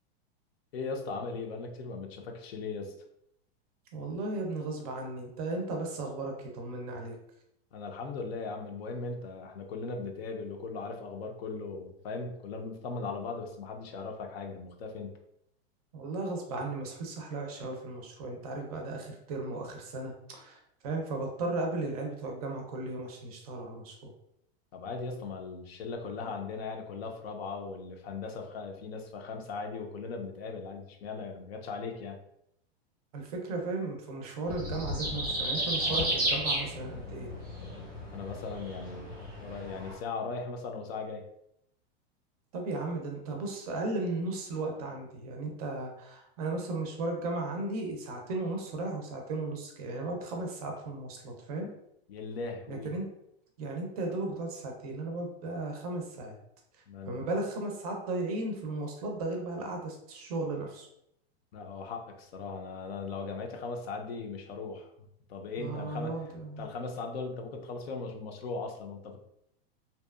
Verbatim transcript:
ايه يا اسطى، عامل ايه؟ بقالنا كتير ما بنشوفكش ليه يا اسطى؟ والله يا ابني غصب عني. انت انت بس اخبارك ايه؟ طمني عليك. انا الحمد لله يا عم. المهم انت، احنا كلنا بنتقابل وكله عارف اخبار كله، فاهم؟ كلنا بنطمن على بعض بس محدش يعرفك حاجه، مختفي انت. والله غصب عني، مسحول سحله وحشه قوي في المشروع. انت عارف بقى، ده اخر ترم واخر سنه، فاهم؟ فبضطر اقابل العيال بتوع الجامعه كل يوم عشان نشتغل على المشروع. طب عادي يا اسطى، ما الشله كلها عندنا يعني، كلها في رابعه واللي في هندسه في, خ... في ناس في خمسه عادي، وكلنا بنتقابل عادي. اشمعنى ما جاتش عليك يعني؟ الفكره فاهم في مشوار الجامعه ذات نفسه. يعني انت مشوارك للجامعه مثلا قد ايه؟ انا مثلا يعني يعني ساعه رايح مثلا وساعه جاي. طب يا عم، ده انت بص اقل من نص الوقت عندي. يعني انت، انا مثلا مشوار الجامعه عندي ساعتين ونص رايح وساعتين ونص جاي، يعني بقعد خمس ساعات في المواصلات، فاهم؟ يا لكن لهوي. انت، يعني انت يا دوبك بتقعد ساعتين، انا بقعد بقى خمس ساعات. فما بالك خمس ساعات ضايعين في المواصلات، ده غير بقى القعدة الشغل نفسه. لا هو حقك الصراحة. أنا, أنا لو جامعتي خمس ساعات دي مش هروح. طب إيه أنت الخمس اه ده. أنت الخمس ساعات دول أنت ممكن تخلص فيهم المش- المشروع أصلا وأنت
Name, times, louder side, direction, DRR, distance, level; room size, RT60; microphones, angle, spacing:
voice 1, 0.7-2.9 7.7-15.2 24.7-32.2 38.1-41.2 52.1-53.0 56.9-57.2 61.5-66.1 66.6-69.2, left 4 dB, 75° left, 4 dB, 0.6 m, -38 dB
voice 2, 3.9-7.2 15.9-24.1 26.2-26.3 33.1-37.3 42.5-51.7 52.7-53.1 53.6-56.4 57.1-60.9 65.6-66.7, right 2 dB, 40° right, 2 dB, 0.4 m, -35 dB
sound 1, 34.5-39.9, right 1 dB, 5° right, 0.7 m, -33 dB
2.7 x 2.2 x 2.3 m, 0.77 s
supercardioid pair, 170°, 31 cm